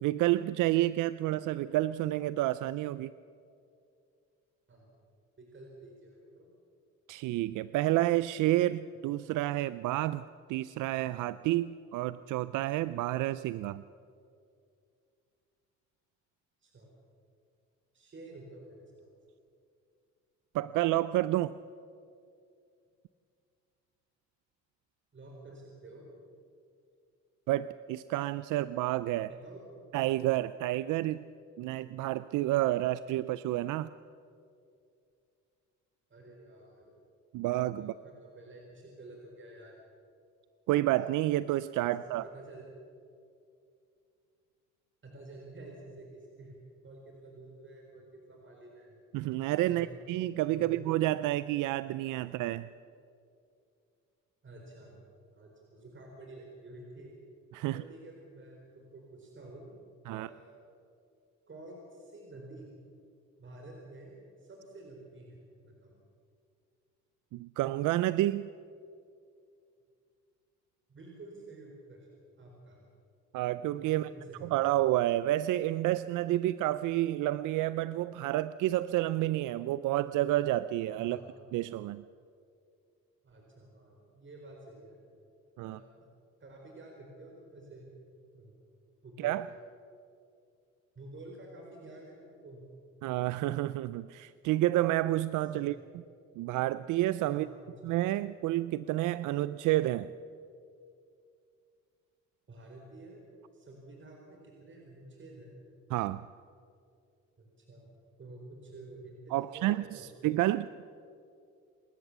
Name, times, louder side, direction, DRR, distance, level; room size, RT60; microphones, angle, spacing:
voice 1, 0.0-3.1 7.1-13.8 20.5-21.5 27.5-29.3 29.9-31.3 31.6-33.9 37.3-38.0 40.7-42.2 49.1-52.7 57.5-57.8 60.1-60.3 67.3-68.5 73.3-74.1 74.4-81.2 81.5-82.0 85.6-85.8 89.2-89.5 93.0-95.7 96.4-97.5 97.8-100.1 105.9-106.2 109.3-110.7, right 15 dB, 85° right, 16 dB, 0.5 m, -30 dB
voice 2, 5.4-6.5 16.6-16.9 17.9-19.1 25.1-26.1 29.3-29.8 36.1-37.0 37.7-39.8 41.8-42.7 45.0-46.5 46.8-49.0 49.7-49.9 50.5-50.9 54.4-54.9 55.3-57.1 57.6-59.7 60.1-60.7 61.5-62.7 63.4-65.4 65.6-65.9 70.9-72.1 72.4-72.8 73.8-74.5 81.0-81.3 83.2-85.0 85.6-86.1 86.4-87.9 88.3-88.5 89.0-89.5 90.9-92.6 95.5-95.8 97.3-97.9 102.5-103.2 103.5-105.5 107.4-107.9 108.2-110.1 110.5-110.6, right 2 dB, 40° right, -1 dB, 4.5 m, -50 dB
26.5 x 13.5 x 7.3 m, 2.4 s
cardioid pair, 90°, 30 cm